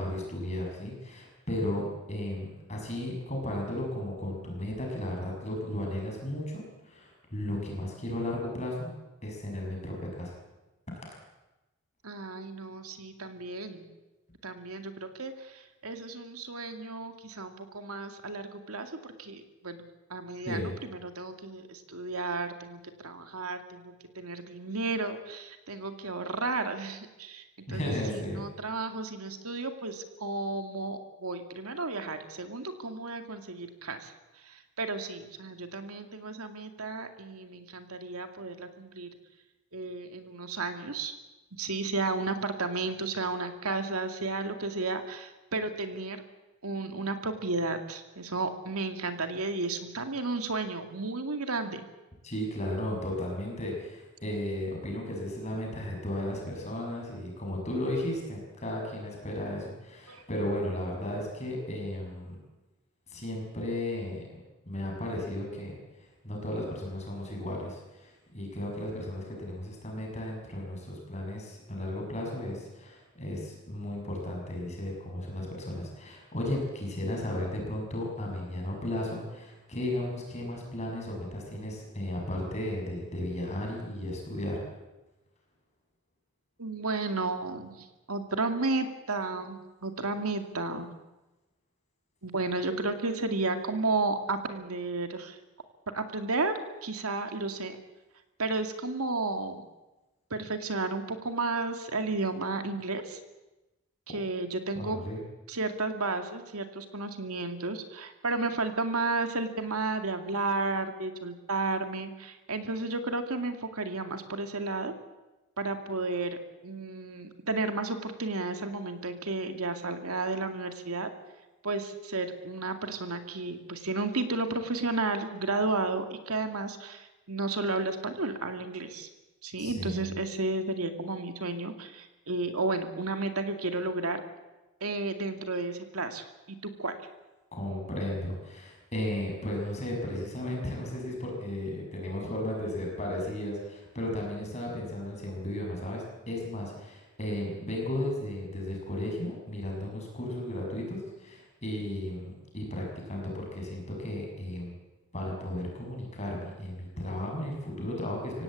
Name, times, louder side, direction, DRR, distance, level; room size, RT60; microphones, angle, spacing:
voice 1, 0.0-8.9 9.2-10.3 10.9-11.0 20.4-20.8 27.7-28.4 52.2-62.4 63.1-64.2 64.6-65.7 66.2-84.6 104.1-104.2 104.7-105.2 129.6-130.1 137.5-154.7 155.1-158.4, left 1 dB, 30° left, 0 dB, 6.3 m, -35 dB
voice 2, 12.0-13.9 14.4-19.9 20.1-34.1 34.5-39.1 39.7-41.1 41.6-46.2 46.6-51.8 60.1-60.2 86.6-90.9 92.2-95.4 95.9-97.8 98.4-99.6 100.3-103.2 104.1-105.0 105.5-114.9 115.6-116.4 116.6-121.1 121.6-129.1 129.4-134.2 134.8-136.9, right 3 dB, 90° right, 7 dB, 2.3 m, -33 dB
25.0 x 17.0 x 8.6 m, 1.1 s
head